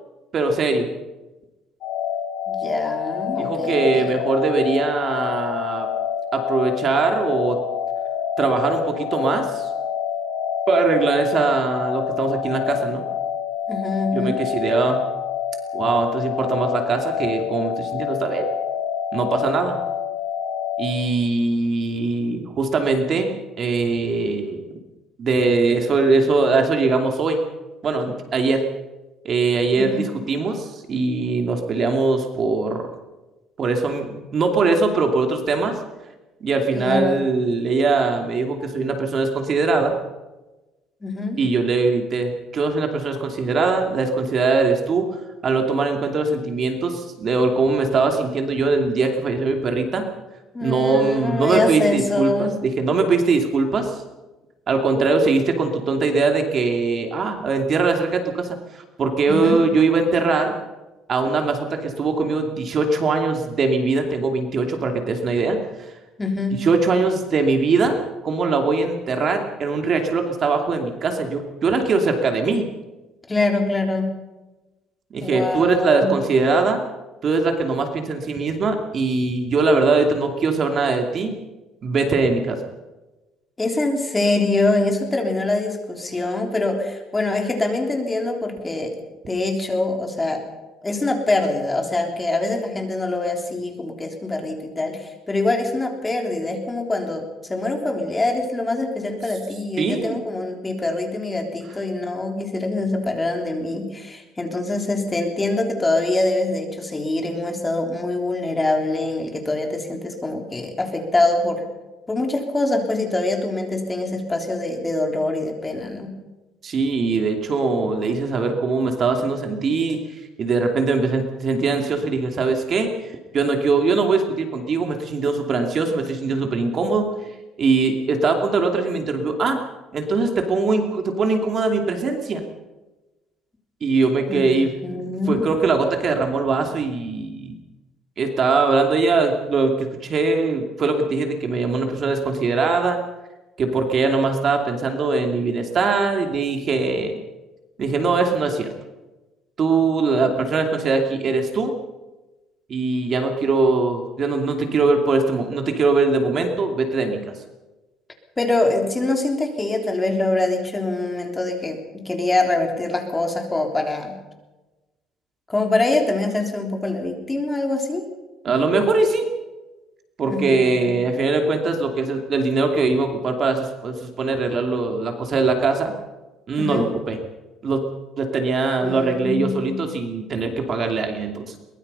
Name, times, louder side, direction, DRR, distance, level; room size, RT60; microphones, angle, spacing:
voice 1, 0.3-0.9 3.4-5.9 6.3-7.6 8.4-9.7 10.7-13.1 14.1-15.0 15.7-18.5 19.1-19.8 20.8-24.6 25.2-27.4 27.8-28.7 29.2-32.9 33.6-35.7 36.4-39.9 41.4-45.1 45.4-50.1 50.6-54.0 54.7-60.6 61.1-65.6 66.6-68.0 68.2-72.7 75.1-76.8 77.2-81.4 81.8-82.6 99.8-100.2 116.6-120.0 120.4-122.9 123.3-127.1 127.6-129.6 129.9-132.4 133.8-137.6 138.2-143.0 143.6-147.2 147.8-148.7 149.6-151.7 152.7-157.2 168.4-169.3 170.2-175.9 176.5-177.2 177.6-177.8 178.2-181.6, right 3 dB, 40° right, 4 dB, 2.7 m, -21 dB
sound 1, 1.8-20.9, left 8 dB, 75° left, 2.2 m, -27 dB
voice 2, 2.5-4.1 13.7-14.4 29.8-30.1 36.7-37.2 41.0-41.4 50.5-52.6 59.3-59.7 66.2-66.6 73.3-74.2 75.2-76.2 83.6-89.0 89.3-90.4 90.8-111.7 112.1-116.1 134.3-135.5 158.4-164.2 165.5-168.1 170.3-171.0 176.6-177.0 178.8-180.0, left 2 dB, 15° left, 3 dB, 3.5 m, -24 dB
23.0 x 21.0 x 5.6 m, 1.1 s
cardioid pair, 135°, 0 cm